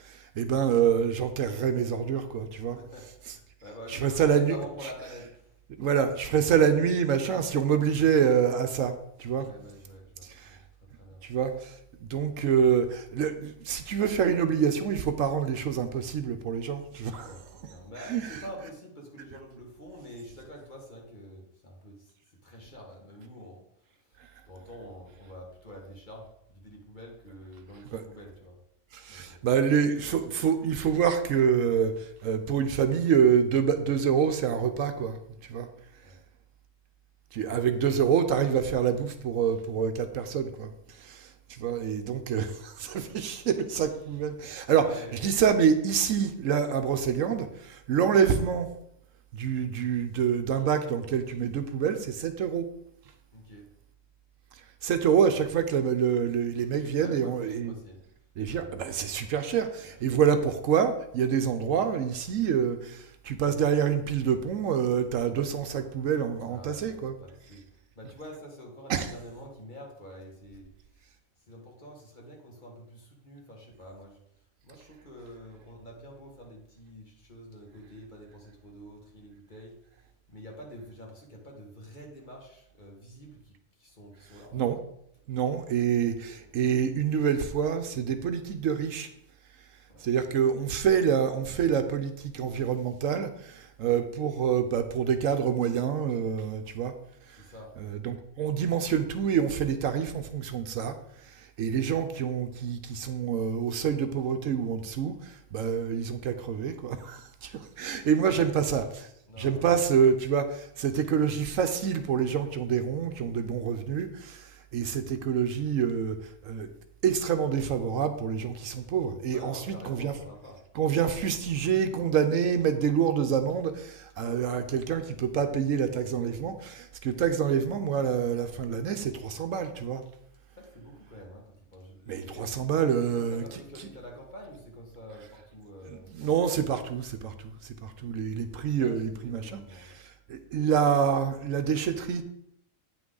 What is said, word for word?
eh ben, euh, j'enterrerais mes ordures, quoi, tu vois. Bah, ouais, Je ferais ça la nuit. vraiment pour la planète. Voilà, je ferais ça la nuit, machin, si on m'obligeait euh, à ça, tu vois. Ouais, ouais, ouais, je vois. Tu vois. Donc, euh, le- si tu veux faire une obligation, il faut pas rendre les choses impossibles pour les gens, tu vois. Bah, c'est pas impossible parce que les gens le font, mais je suis d'accord avec toi, c'est vrai que c'est un peu, c'est très cher. Même nous, on, de temps en temps, on, on va plutôt à la décharge, vider les poubelles que dans les Ouais. autres poubelles, tu vois. Donc, Bah, les- faut- faut- il faut voir que euh, pour une famille, euh, deux euros, c'est un repas, quoi, tu vois. Tu- avec deux euros, tu arrives à faire la bouffe pour, euh, pour euh, quatre personnes, quoi. Tu vois, et donc, euh, ça fait chier le sac poubelle. Alors, je dis ça, mais ici, là, à Brocéliande, l'enlèvement du, du, de- d'un bac dans lequel tu mets deux poubelles, c'est sept euros. ok. sept euros à chaque fois que la- le- le- les mecs viennent et, on- et, Moi, c'est. et viennent. Ah bah, c'est super cher. Et voilà pourquoi il y a des endroits, ici, euh, tu passes derrière une pile de pont, euh, tu as deux cents sacs poubelles en- Ah, entassés, quoi. bah, c'est- bah, tu vois, ça, c'est encore un gouvernement qui merde, quoi. Et c'est c'est important, ce serait bien qu'on soit un peu plus soutenu. Enfin, je sais pas, moi, je, moi, je trouve qu'on a bien beau faire des petites choses de notre côté, pas dépenser trop d'eau, trier les bouteilles. Mais il y a pas de, j'ai l'impression qu'il n'y a pas de vraies démarches euh, visibles qui, qui sont, qui sont là, en fait. Non, non. Et, et une nouvelle fois, c'est des politiques de riches. C'est-à-dire qu'on fait la, on fait la politique environnementale euh, pour, euh, bah, pour des cadres moyens, euh, tu vois. C'est ça. Euh, donc on dimensionne tout et on fait les tarifs en fonction de ça. Et les gens qui, ont, qui, qui sont euh, au seuil de pauvreté ou en dessous, bah, ils ont qu'à crever, quoi. Tu vois. Et moi, j'aime pas ça. J'aime Non, pas ce, tu vois, cette écologie facile pour les gens qui ont des ronds, qui ont des bons revenus, et cette écologie euh, euh, extrêmement défavorable pour les gens qui sont pauvres. Et ouais, non, t'as ensuite qu'on raison, vient, ça va pas. qu'on vient fustiger, condamner, mettre des lourdes amendes à, à quelqu'un qui peut pas payer la taxe d'enlèvement. Parce que taxe d'enlèvement, moi, à la, la fin de l'année, c'est trois cents balles, tu vois. En fait, c'est beaucoup quand même, hein, quand tu penses. Je- Mais trois cents balles, C'est euh, parce qui, que tu qui- habites à la campagne ou c'est comme ça partout euh, non, c'est partout, c'est partout, c'est partout. Les, les prix, euh, les prix machin. La, la déchetterie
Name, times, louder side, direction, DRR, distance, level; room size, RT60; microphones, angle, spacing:
voice 1, 0.0-2.8 4.0-4.5 5.8-9.5 10.2-10.6 11.2-11.8 12.1-17.3 18.1-18.3 27.9-28.0 28.9-35.7 37.3-44.9 45.2-48.7 49.3-52.7 54.8-57.7 58.4-67.1 68.9-69.1 84.5-84.8 85.3-89.1 90.0-96.9 97.3-97.4 97.8-101.0 101.3-109.1 109.4-116.7 117.0-120.1 120.8-130.0 132.1-133.4 135.9-142.2, right 8 dB, 75° right, 8 dB, 1.0 m, -27 dB
voice 2, 2.7-5.6 9.4-11.2 16.9-22.1 22.4-24.2 24.5-28.6 29.1-29.5 36.0-36.2 37.4-37.6 44.5-45.2 53.3-53.7 56.7-58.0 58.5-58.8 59.8-60.0 66.4-71.1 71.5-74.2 74.6-84.7 86.3-86.5 89.9-90.1 97.3-97.8 108.3-108.6 109.3-109.8 119.3-120.6 130.5-132.5 133.0-136.3 137.8-138.2 138.6-140.0, equal, 35° left, -1 dB, 1.8 m, -47 dB
8.8 x 6.0 x 3.9 m, 0.76 s
omnidirectional pair, 1.4 m